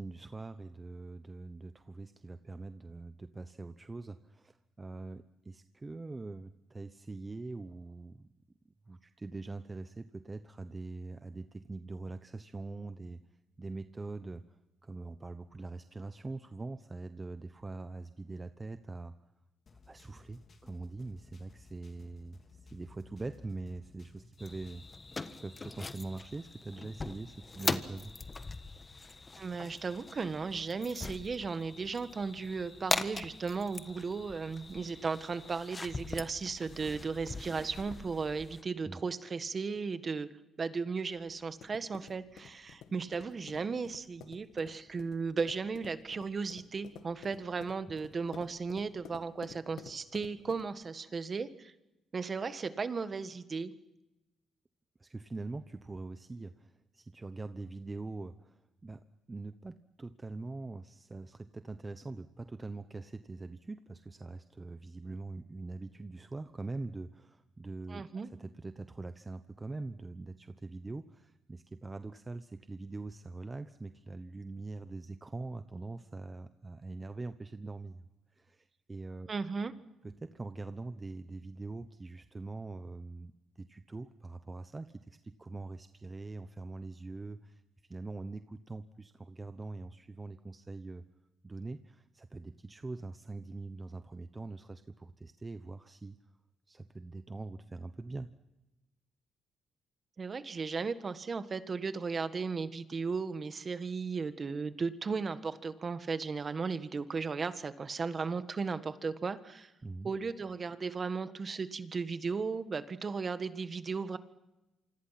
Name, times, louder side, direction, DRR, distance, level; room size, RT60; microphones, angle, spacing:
voice 1, 0.0-8.3 8.9-13.2 13.6-19.1 19.9-24.8 25.4-28.1 38.9-39.0 55.0-59.0 59.3-78.0 78.3-79.3 80.0-87.6 87.9-91.0 91.4-96.2 96.7-98.3 109.8-110.1, right 3 dB, 20° right, 10 dB, 1.0 m, -43 dB
sound 1, 19.7-25.0, left 4 dB, 45° left, 3.0 m, -58 dB
sound 2, 24.4-38.6, left 3 dB, 30° left, 1.4 m, -41 dB
voice 2, 29.4-40.3 40.6-51.7 52.1-53.7 67.9-68.3 79.3-79.7 100.2-109.7 110.0-114.2, right 4 dB, 40° right, 11 dB, 1.6 m, -36 dB
sound 3, 41.1-50.8, left 8 dB, 80° left, 1.7 m, -53 dB
27.5 x 25.5 x 5.9 m, 0.98 s
cardioid pair, 90°, 0 cm